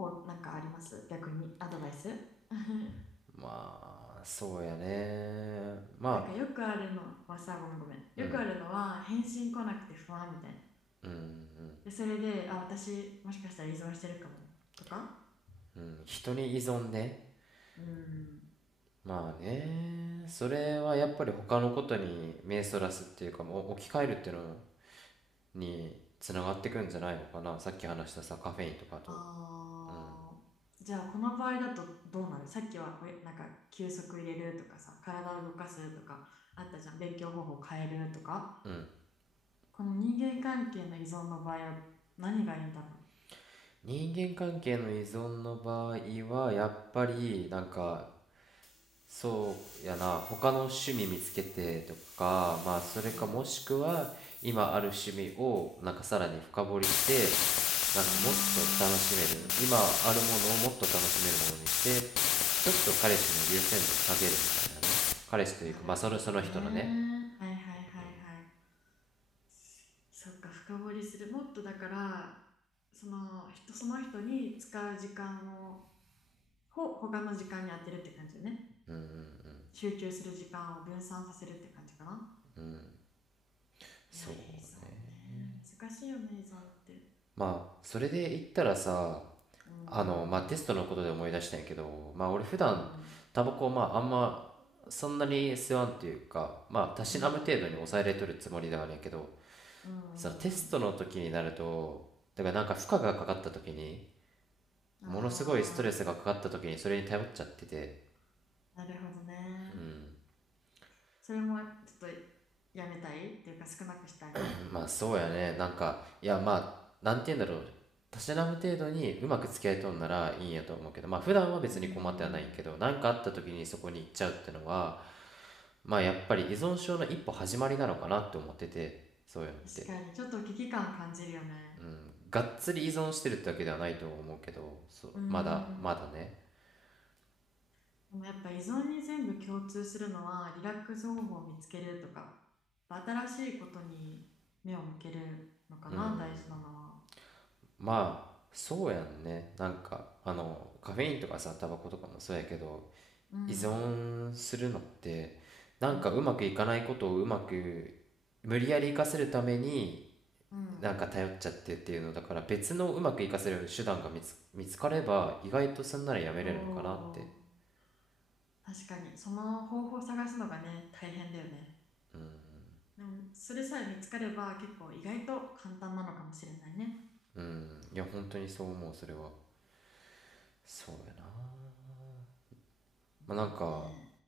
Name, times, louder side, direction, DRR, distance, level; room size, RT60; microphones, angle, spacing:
voice 1, 0.0-2.2 2.5-2.9 6.1-10.6 11.9-14.5 14.9-15.0 17.8-18.5 29.1-30.4 30.8-38.4 39.7-41.8 42.2-42.8 52.5-53.5 58.0-59.8 65.7-68.5 69.7-69.8 70.1-72.3 73.0-75.8 76.7-78.5 79.7-82.2 84.1-87.0 89.7-90.4 92.6-93.0 97.1-97.9 99.8-100.7 105.0-105.8 108.7-109.8 111.3-112.2 112.7-114.5 121.8-122.6 129.6-131.8 135.1-135.9 138.1-142.3 142.9-144.2 144.6-145.4 145.7-146.9 153.3-153.8 155.9-156.4 160.5-161.0 166.4-167.4 168.6-171.7 173.0-176.9 183.2-184.0, left 4 dB, 65° left, 2 dB, 1.6 m, -41 dB
voice 2, 3.4-6.2 8.2-8.4 11.0-11.8 15.8-17.1 19.0-24.6 24.9-25.1 25.5-25.9 26.2-29.2 29.9-30.2 38.6-38.9 43.3-48.0 49.1-57.7 57.9-65.0 65.3-66.9 68.0-68.1 78.9-79.6 82.6-82.9 83.8-84.5 84.9-85.6 87.4-89.2 89.9-99.9 100.2-102.0 102.4-103.4 103.6-104.0 105.1-107.9 109.7-110.1 114.3-116.6 117.0-117.7 118.1-128.9 129.3-129.8 131.8-136.3 145.9-146.4 147.2-147.4 147.8-148.1 148.5-149.8 150.2-153.0 153.5-157.9 158.4-160.0 160.8-164.2 164.5-167.2 172.1-172.6 177.4-179.3 180.0-180.4 180.7-182.2 183.3-183.9, right 4 dB, 45° right, 6 dB, 1.1 m, -35 dB
sound 1, 48.6-55.8, left 1 dB, 30° left, 3.7 m, -49 dB
sound 2, 56.8-65.1, left 11 dB, 80° left, 0.4 m, -30 dB
7.3 x 4.9 x 5.8 m, 0.68 s
cardioid pair, 90°, 0 cm